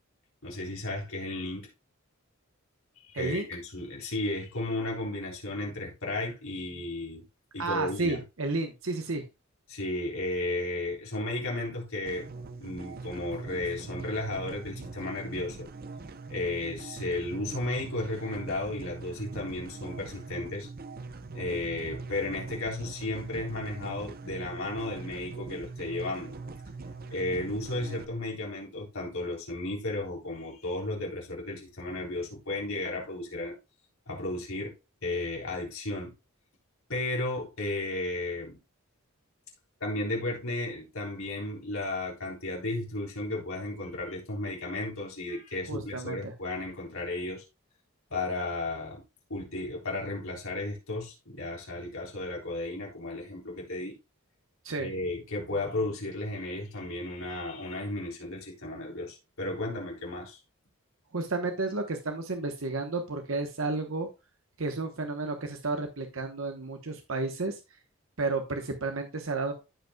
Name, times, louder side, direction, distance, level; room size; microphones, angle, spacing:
voice 1, 0.4-1.7 3.1-7.2 7.5-8.2 9.7-12.3 12.5-15.7 16.3-20.7 21.3-26.3 27.1-33.6 34.1-34.7 35.0-36.1 36.9-38.6 39.8-47.4 48.1-49.0 49.3-53.9 54.8-60.4, left 2 dB, 75° left, 3.8 m, -34 dB
voice 2, 3.1-3.5 7.6-9.2 45.7-46.3 54.6-54.9 61.1-64.1 64.6-67.6 68.2-69.5, right 3 dB, 70° right, 1.1 m, -32 dB
sound 1, 12.1-28.1, right 3 dB, 45° right, 0.7 m, -42 dB
15.0 x 5.4 x 2.3 m
head